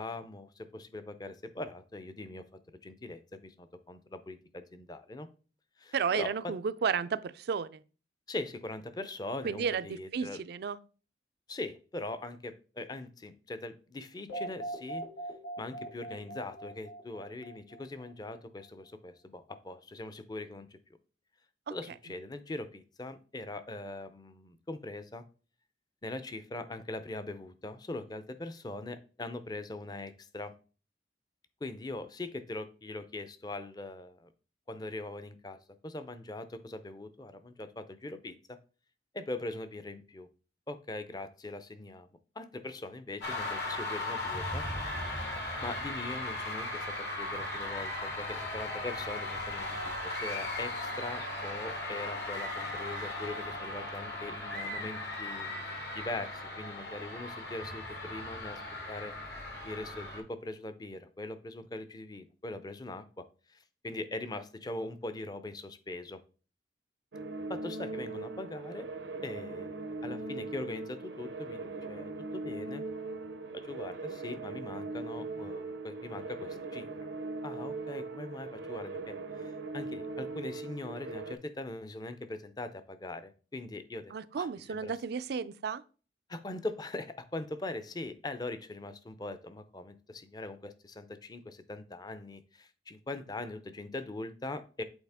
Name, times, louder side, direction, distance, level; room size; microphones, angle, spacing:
voice 1, 0.0-2.4 2.8-5.3 5.8-6.3 8.3-10.4 11.5-15.0 15.6-20.7 21.7-25.2 26.0-30.5 31.6-34.3 34.7-38.6 39.1-40.3 40.7-42.1 42.4-44.6 45.6-49.8 50.0-55.6 55.9-58.6 58.9-59.1 59.6-66.2 67.5-68.9 69.2-72.8 73.5-77.1 77.4-84.9 86.3-94.8, left 2 dB, 20° left, 0.5 m, -41 dB
voice 2, 5.9-7.8 9.4-10.8 21.7-21.8 84.1-85.8, right 6 dB, 60° right, 0.4 m, -33 dB
sound 1, 14.3-18.3, right 1 dB, 80° left, 2.6 m, -41 dB
sound 2, 43.2-60.2, left 2 dB, 65° left, 1.9 m, -37 dB
sound 3, 67.1-81.3, right 3 dB, 90° right, 0.7 m, -40 dB
8.1 x 4.1 x 3.5 m
head